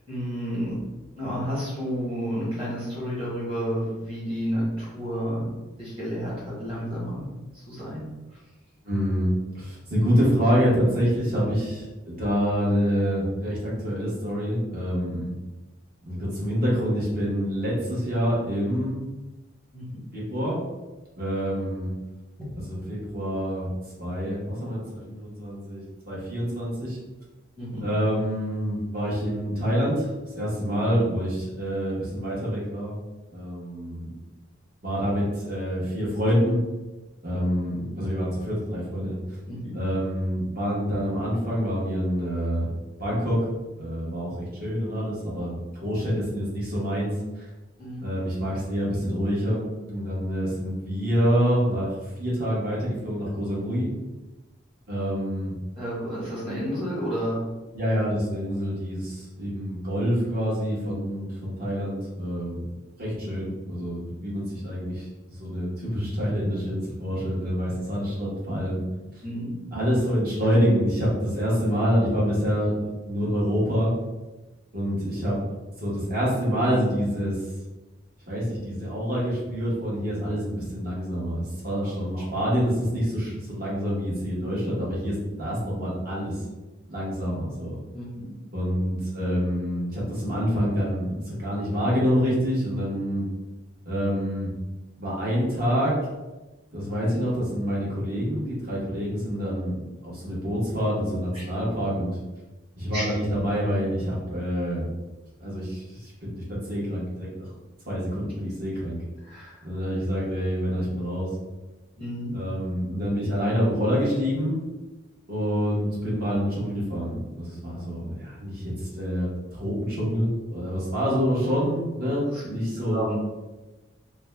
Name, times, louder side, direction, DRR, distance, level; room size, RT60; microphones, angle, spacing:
voice 1, 0.1-0.7 1.1-5.5 5.8-7.3 7.5-8.1 19.7-19.8 27.6-27.8 39.5-39.7 47.8-48.0 55.8-57.4 69.2-69.5 82.1-82.2 87.9-88.3 101.3-101.4 102.9-103.0 109.2-109.6 112.0-112.3 122.3-122.4 122.9-123.2, equal, 25° right, -8 dB, 1.2 m, -31 dB
voice 2, 8.8-15.3 16.1-19.0 20.1-20.6 21.2-21.9 22.6-23.7 24.0-27.0 27.8-33.0 33.3-34.1 34.8-36.6 37.2-39.1 39.7-42.7 43.0-43.4 43.8-47.5 48.0-49.6 49.9-53.9 54.9-55.5 57.7-62.7 63.0-68.8 69.7-73.9 74.7-75.4 75.8-77.3 78.3-86.4 86.9-87.7 88.5-93.2 93.9-94.5 95.0-96.1 96.7-99.8 100.0-102.2 102.8-104.8 105.4-107.3 107.9-109.0 109.6-111.3 112.3-114.6 115.3-123.0, equal, 45° right, -6 dB, 0.9 m, -26 dB
2.6 x 2.1 x 3.3 m, 1.1 s
head